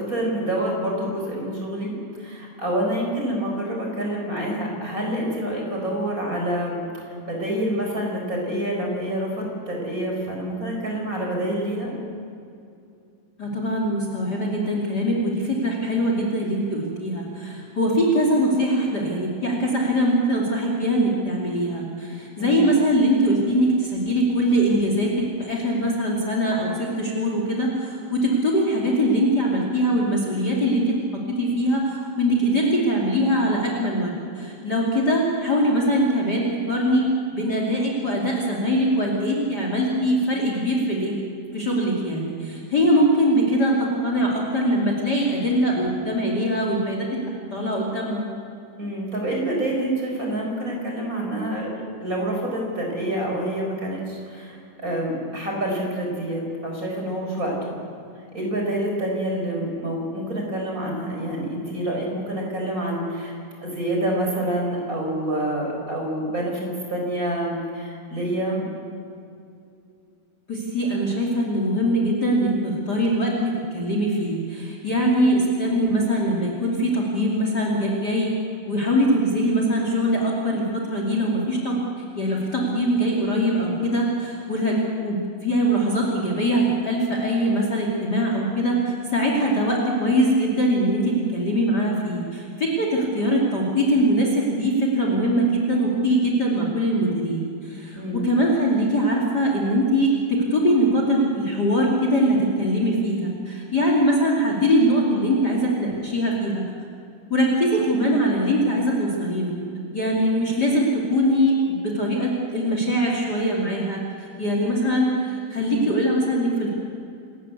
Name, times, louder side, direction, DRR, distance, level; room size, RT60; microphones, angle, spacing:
voice 1, 0.0-11.9 22.4-22.6 48.8-57.8 58.3-63.3 63.6-68.6 97.9-98.3 115.7-115.8, right 1 dB, 25° right, -1 dB, 5.0 m, -27 dB
voice 2, 13.4-25.1 25.4-30.9 31.3-37.0 37.3-41.1 41.5-47.2 47.5-48.3 70.5-78.3 78.7-81.8 82.2-106.6 107.3-109.6 109.9-116.7, equal, 35° left, -1 dB, 3.0 m, -22 dB
27.5 x 14.0 x 8.3 m, 2.5 s
omnidirectional pair, 3.5 m